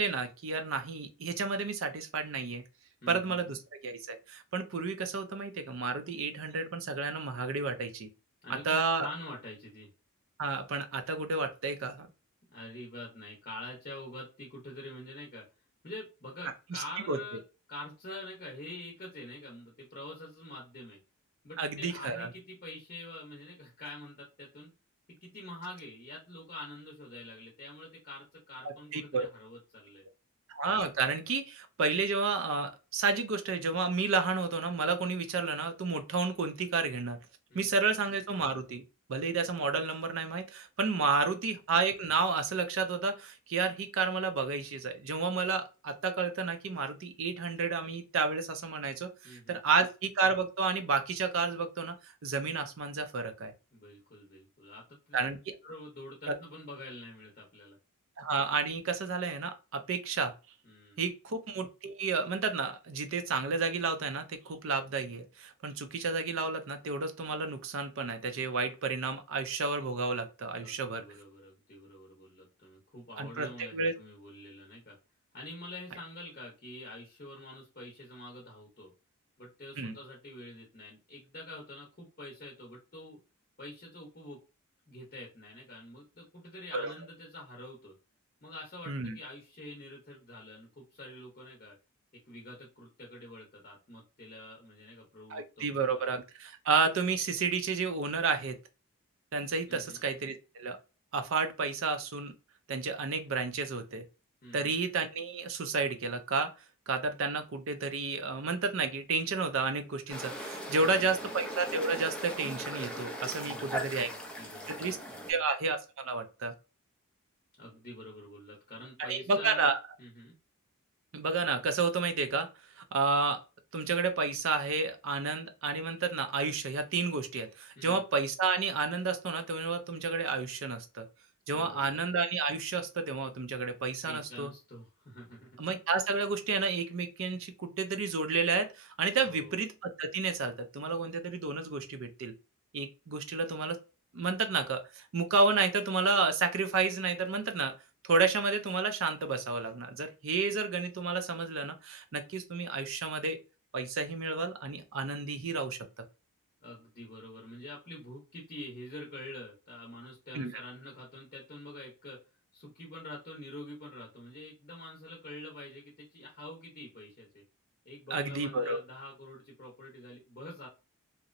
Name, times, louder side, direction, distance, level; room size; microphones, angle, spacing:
voice 1, 0.0-2.6 3.1-8.1 8.5-9.1 10.4-12.1 16.7-17.2 21.6-22.3 28.6-29.3 30.5-37.2 37.5-38.8 39.1-53.5 55.1-55.5 56.3-56.4 58.2-60.3 61.0-71.0 73.2-73.9 79.8-79.9 86.7-86.9 88.9-89.2 95.3-98.6 99.3-100.8 101.1-102.3 102.7-104.0 104.5-106.5 106.9-114.1 114.8-115.0 115.3-116.5 119.1-119.8 121.1-122.5 122.8-123.4 123.7-131.1 131.5-134.5 135.6-142.3 142.7-143.8 144.1-147.7 148.0-153.4 153.7-155.8 160.3-160.6 168.1-168.8, right 4 dB, 60° right, 0.5 m, -31 dB
voice 2, 3.0-3.4 8.4-9.9 12.5-15.4 15.8-17.4 17.7-21.0 21.4-24.7 25.2-30.0 37.5-37.7 49.2-49.6 53.7-55.2 55.6-57.8 60.6-61.0 70.6-75.0 75.3-78.9 79.4-83.2 83.6-84.4 84.9-87.9 88.4-91.8 92.3-96.1 99.7-100.0 104.4-104.8 110.7-111.1 113.4-115.5 117.6-119.7 120.0-120.3 127.8-128.0 131.5-131.9 134.0-135.6 139.2-139.6 156.6-162.2 162.5-167.4 167.8-170.7, left 1 dB, 40° left, 0.7 m, -46 dB
sound 1, 110.1-115.3, equal, 5° left, 0.3 m, -39 dB
2.8 x 2.0 x 2.4 m
head